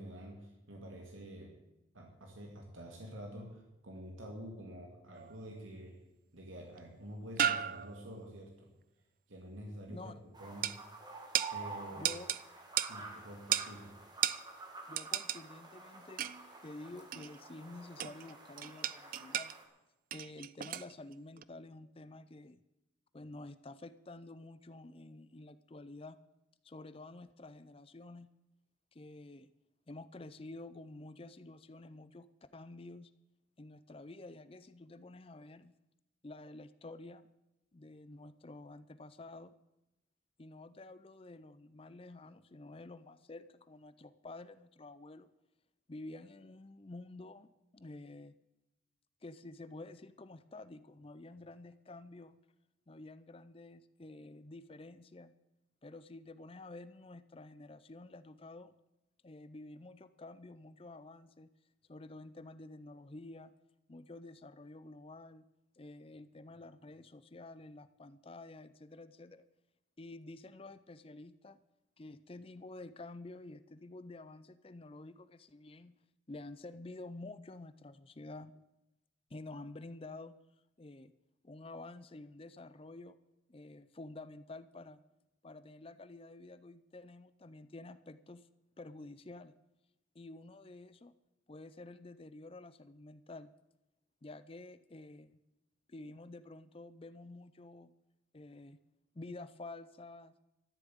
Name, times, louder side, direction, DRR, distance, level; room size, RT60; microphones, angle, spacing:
voice 1, 0.0-1.6 1.9-6.0 6.3-8.7 9.3-10.1 10.4-10.8 11.5-12.2 12.8-14.0, equal, 80° right, 1 dB, 2.5 m, -48 dB
sound 1, 5.1-5.6 6.8-6.9 7.4-8.2 10.6-10.8 11.3-11.5 12.0-12.4 12.8-12.9 13.5-13.7 14.2-14.4 15.0-15.4 16.2-16.5 17.1-17.4 18.0-18.3 18.6-19.6 20.1-20.9 21.4-21.5, right 10 dB, 45° right, 0.4 m, -34 dB
sound 2, 10.3-19.6, right 3 dB, 20° right, 2.0 m, -49 dB
voice 2, 11.9-12.3 14.9-16.3 16.6-19.6 20.1-22.6 23.1-26.2 26.6-28.3 28.9-29.5 29.9-32.3 32.5-33.1 33.6-35.7 36.2-37.3 37.7-39.5 40.4-45.3 45.9-47.5 47.7-48.3 49.2-52.4 52.9-55.3 55.8-58.7 59.2-61.5 61.9-63.5 63.9-65.4 65.8-69.4 70.0-71.6 72.0-76.0 76.3-78.5 79.3-80.3 80.8-81.1 81.4-83.1 83.5-85.0 85.4-88.5 88.8-89.5 90.1-91.1 91.5-93.5 94.2-95.4 95.9-97.9 98.3-98.8 99.1-100.3, left 2 dB, 30° left, 13 dB, 0.5 m, -50 dB
13.5 x 7.5 x 9.4 m, 0.95 s
head